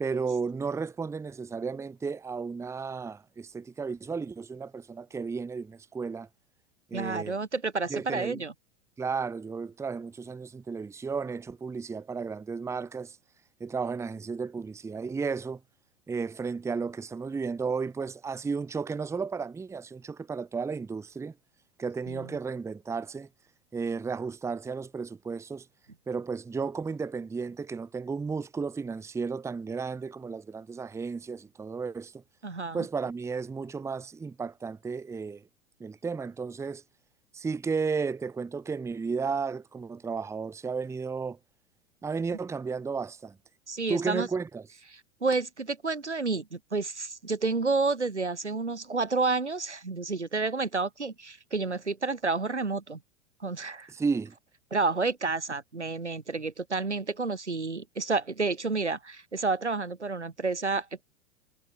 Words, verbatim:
pero no responde necesariamente a una estética visual. Y yo soy una persona que viene de una escuela eh, Claro, te preparaste de para tele. ello. Claro, yo trabajé muchos años en televisión, he hecho publicidad para grandes marcas, he trabajado en agencias de publicidad y eso, eh, frente a lo que estamos viviendo hoy, pues ha sido un choque no solo para mí, ha sido un choque para toda la industria que ha tenido que reinventarse, eh, reajustarse a los presupuestos, pero pues yo como independiente, que no tengo un músculo financiero tan grande como las grandes agencias y todo esto, pues Ajá. para mí es mucho más impactante eh, el tema. Entonces, sí que te cuento que mi vida como trabajador se ha venido, ha venido cambiando bastante. Sí, ¿Tú qué me estamos. cuentas? Pues, ¿qué te cuento de mí? Yo, Pues yo tengo desde hace unos cuatro años, entonces yo te había comentado que, que yo me fui para el trabajo remoto, con Sí, trabajo de casa, me, me entregué totalmente, conocí, esta- de hecho, mira, estaba trabajando para una empresa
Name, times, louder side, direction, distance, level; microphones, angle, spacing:
voice 1, 0.0-6.3 6.9-7.4 7.9-8.4 9.0-13.2 13.6-15.6 16.1-21.3 21.8-23.3 23.7-25.7 26.1-32.2 32.7-35.4 35.8-36.8 37.3-41.4 42.0-43.4 43.9-44.7 53.9-54.3, right 5 dB, 10° right, 0.8 m, -33 dB
voice 2, 6.9-8.5 22.1-22.3 32.4-32.9 43.7-44.3 45.2-53.0 53.4-53.9 54.7-61.0, right 3 dB, 90° right, 1.7 m, -30 dB
figure-of-eight pair, 90°, 34 cm